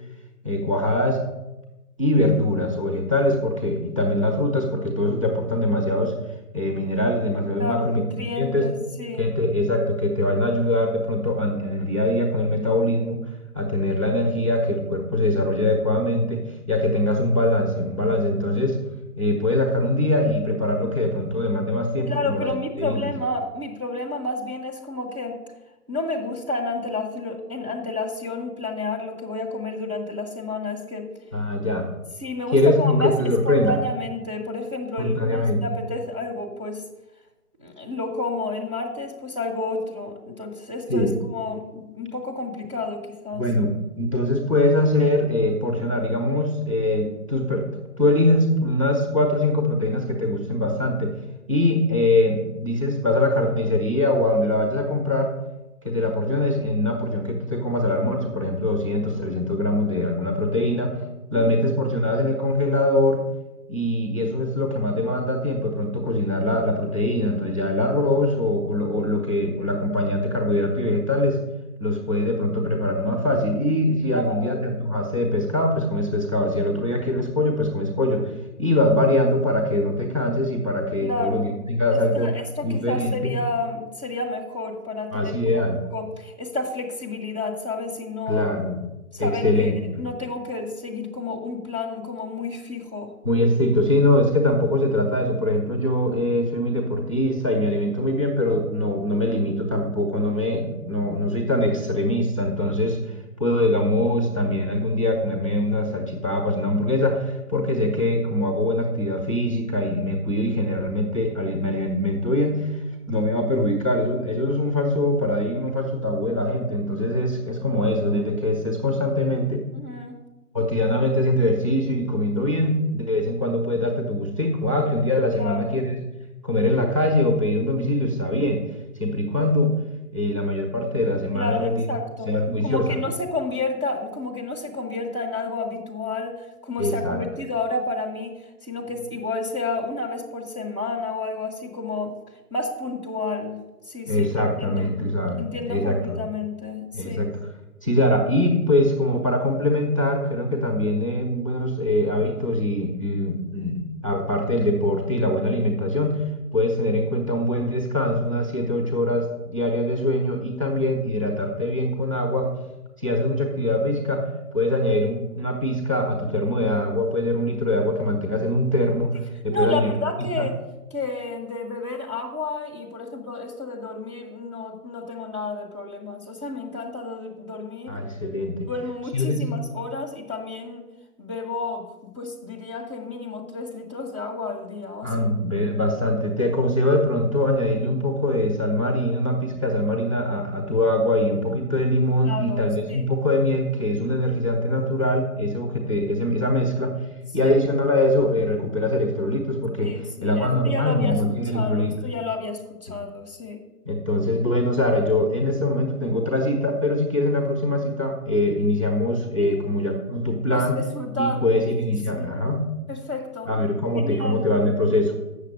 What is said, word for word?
eh, cuajadas y verduras o vegetales, porque, y también las frutas, porque todo eso te aportan demasiados eh, minerales, demasiados Claro, macronutrientes nutrientes, que sí. te, exacto, que te van a ayudar de pronto a- en el día a día con el metabolismo a tener la energía, a que el cuerpo se desarrolle adecuadamente y a que tengas un balance, un balance. Entonces, eh, puedes sacar un día y preparar lo que de pronto demande más tiempo, Claro, como las pero mi proteínas. problema, mi problema más bien es como que no me gusta en antelación, en antelación planear lo que voy a comer durante la semana. Es que Ah, ya. sí, me gusta ¿Quieres como como que más te sorprenda espontáneamente. Por ejemplo, el lunes me espontáneamente? apetece algo, pues mm, lo como. El martes, pues algo otro. Entonces, esto es Sí. como un poco complicado, quizás. Bueno, entonces puedes hacer eh, porcionar, digamos, eh, tus per- tú eliges unas cuatro o cinco proteínas que te gusten bastante y eh, dices, vas a la carnicería o a donde la vayas a comprar, que te la porciones en una porción que tú te comas al almuerzo, por ejemplo, doscientos trescientos gramos de alguna proteína, las metes porcionadas en el congelador y, y eso es lo que más demanda tiempo, de pronto cocinar la, la proteína, entonces ya el arroz o, o lo, o lo que, o el acompañante carbohidratos y vegetales los puedes de pronto preparar más fácil. Y si algún día te Claro. antojaste de pescado, pues comes pescado. Si el otro día quieres pollo, pues comes pollo. Y vas variando para que no te canses y para que todos los días Claro, tengas esta- algo esto quizás diferente. sería, sería mejor para tener Más como un ideal. poco esta flexibilidad, ¿sabes? Y no Claro. saber que Excelente. no tengo que seguir como un plan como muy fijo. Muy estricto. Sí, no, es que tampoco se trata de eso. Por ejemplo, yo eh, soy muy deportista y me alimento muy bien, pero no, no me limito tampoco, no me, no, no soy tan extremista. Entonces, puedo, digamos, también algún día comerme unas salchipapas, una hamburguesa, porque sé que como hago buena actividad física y me cuido y generalmente ali- me alimento bien, no me va a perjudicar. Eso, eso es un falso paradigma, un falso tabú de la gente. Entonces, es, es como eso, desde que estés constantemente Ujú. cotidianamente haciendo ejercicio y comiendo bien, de vez en cuando puedes darte tu gustico, ah, que un día de la semana Claro, quieres comer en la calle o pedir un domicilio, está bien, siempre y cuando eh, la mayor parte de la semana claro, en un día sea exacto. Como que no juiciosa. se convierta, como que no se convierta en algo habitual, como se ha Exacto, convertido ahora para mí, sino que es igual sea una vez por semana o algo así como más puntual. Sí, sí, te entiendo, exactamente, Sara, entiendo exacto. completamente. Sí. Exacto. Sí, Sara, y pues como para complementar, creo que también eh, buenos eh, hábitos y, y, mm, aparte del deporte y la buena alimentación, puedes tener en cuenta un buen descanso, unas siete ocho horas diarias de sueño y también hidratarte bien con agua. Si haces mucha actividad física, puedes añadir un- una pizca a tu termo de agua, puede ser un litro de agua que mantengas en un termo, Sí. le No, puedes la añadir una verdad pizca. que, que de beber agua y, por ejemplo, esto de dormir, no, no tengo nada de problemas. O sea, me encanta do- Ah, dormir, excelente. duermo Si eres, muchísimas horas y también bebo, pues diría que mínimo tres litros de agua al día. O sea, Ah, ves bastante. Te aconsejo de pronto añadirle un poco de sal marina, una pizca de sal marina a, a tu agua y un poquito de limón y claro, tal vez un sí, poco de miel, que es un energizante natural, eso que te, ese- esa mezcla. Y sí, adicional a eso, eh, recuperas electrolitos porque sí, el sí, agua esto ya lo normal había no tiene escuchado, esto electrolitos. ya lo había escuchado, sí. Entonces, bueno, Sara, yo en este momento tengo otra cita, pero si quieres en la próxima cita, eh, iniciamos eh, Sí, como ya con tu los plan y puedes ir resultados, iniciando, sí, ajá, a perfecto, ver cómo te, cómo te va genial. en el proceso.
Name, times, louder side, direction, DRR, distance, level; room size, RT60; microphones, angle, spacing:
voice 1, 0.4-1.2 2.0-6.1 6.5-8.0 8.4-8.7 9.2-13.2 13.5-16.4 16.7-18.8 19.2-22.5 22.8-23.1 31.3-31.9 32.5-33.8 35.0-35.6 40.9-41.1 43.3-47.7 48.0-51.1 51.5-55.3 55.8-61.0 61.3-63.2 63.7-71.4 71.8-78.3 78.6-82.3 82.6-83.3 85.1-85.8 88.3-88.8 89.2-90.0 93.2-103.0 103.4-112.7 113.1-119.6 120.5-126.0 126.4-128.6 129.0-129.7 130.1-131.8 132.3-133.0 136.8-137.2 144.1-146.2 146.9-147.3 147.8-156.2 156.5-162.5 163.0-164.3 164.5-169.1 169.4-169.9 170.4-170.5 177.9-178.7 179.1-179.4 185.0-197.0 197.3-202.0 203.9-210.8 211.2-212.6 213.5-215.1, left 1 dB, 20° left, 2 dB, 0.6 m, -23 dB
voice 2, 7.6-9.2 22.1-25.4 25.9-31.1 32.2-33.1 33.5-36.8 37.6-43.4 61.3-61.5 74.1-74.5 81.0-81.4 81.9-85.3 85.9-88.5 89.1-89.7 90.0-93.1 119.7-120.2 125.3-125.8 131.3-132.3 132.6-138.3 138.6-142.1 142.5-143.6 143.8-144.9 145.4-147.2 169.5-170.5 170.9-178.0 178.7-180.8 181.2-185.3 192.2-192.6 192.9-193.0 197.4-197.6 199.8-201.2 201.5-203.6 209.4-209.6 210.5-211.6 212.1-212.3 212.9-213.5 214.0-214.4, left 3 dB, 20° right, -5 dB, 0.7 m, -30 dB
7.8 x 6.6 x 5.3 m, 1.0 s
figure-of-eight pair, 160°, 46 cm